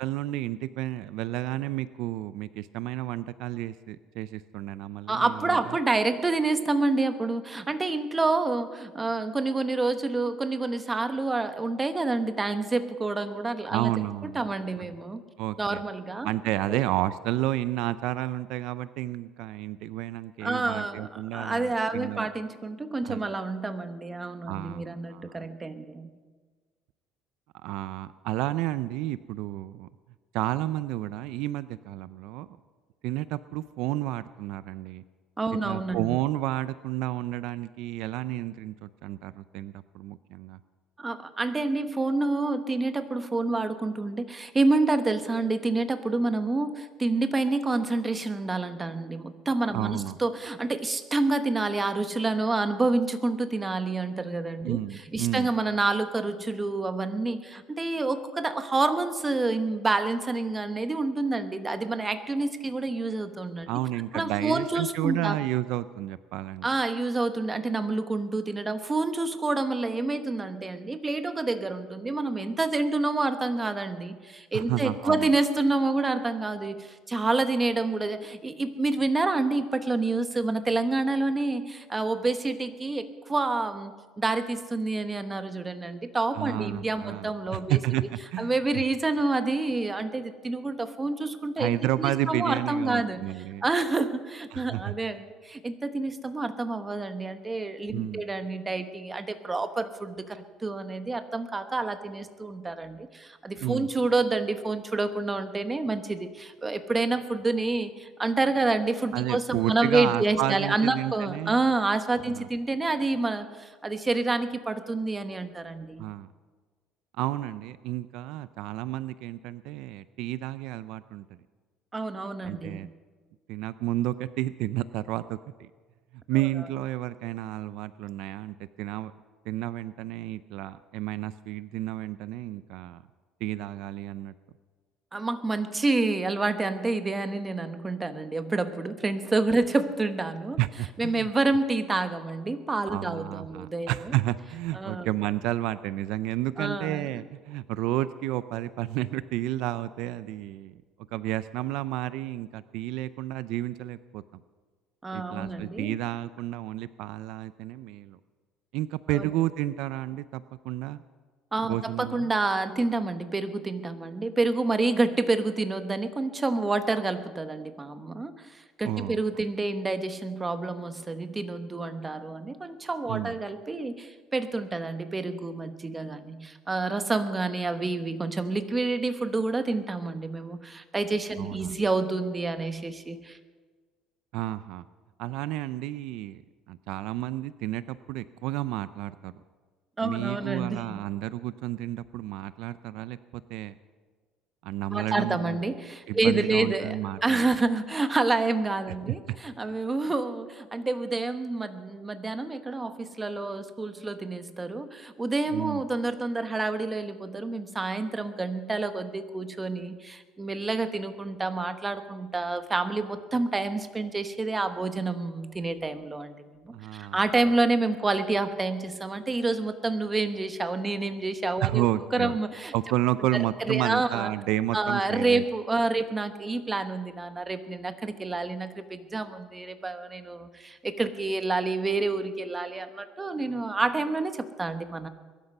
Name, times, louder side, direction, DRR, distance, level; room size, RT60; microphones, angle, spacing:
voice 1, 0.0-5.8 13.7-14.5 14.8-14.9 15.4-15.8 16.2-22.3 23.0-23.3 24.5-25.4 27.6-29.9 30.3-32.6 33.0-35.0 35.6-40.6 49.7-50.2 54.6-55.5 63.7-66.7 74.5-75.3 86.3-88.5 91.6-93.6 94.5-94.9 97.9-98.2 103.6-103.9 109.1-111.6 112.3-112.5 116.0-116.3 117.2-121.2 122.4-122.9 123.5-125.7 126.3-129.1 129.5-133.0 133.4-134.3 140.6-141.6 142.9-150.8 151.1-154.2 155.1-158.2 158.7-161.0 161.6-162.3 168.8-169.2 173.1-173.4 181.4-181.8 184.3-184.8 185.2-186.4 186.7-189.3 190.0-193.7 194.6-195.6 196.1-197.4 199.1-199.2 205.5-205.8 216.7-217.2 221.6-222.4 222.7-225.4, right 15 dB, 80° right, 15 dB, 0.5 m, -31 dB
voice 2, 5.1-13.9 14.3-15.2 15.6-16.3 16.7-16.8 20.4-26.1 35.4-36.2 41.0-54.8 55.1-63.7 64.1-65.4 66.6-87.8 88.4-93.2 93.6-116.0 121.9-122.9 126.3-126.5 135.1-140.6 141.0-144.1 144.7-145.1 146.6-147.1 155.0-156.0 159.1-159.3 161.5-183.4 190.0-191.0 194.9-221.9 222.1-222.7 223.7-224.3 224.7-235.1, right 3 dB, 20° right, 9 dB, 1.2 m, -28 dB
22.0 x 12.0 x 5.5 m, 1.4 s
cardioid pair, 120°, 0 cm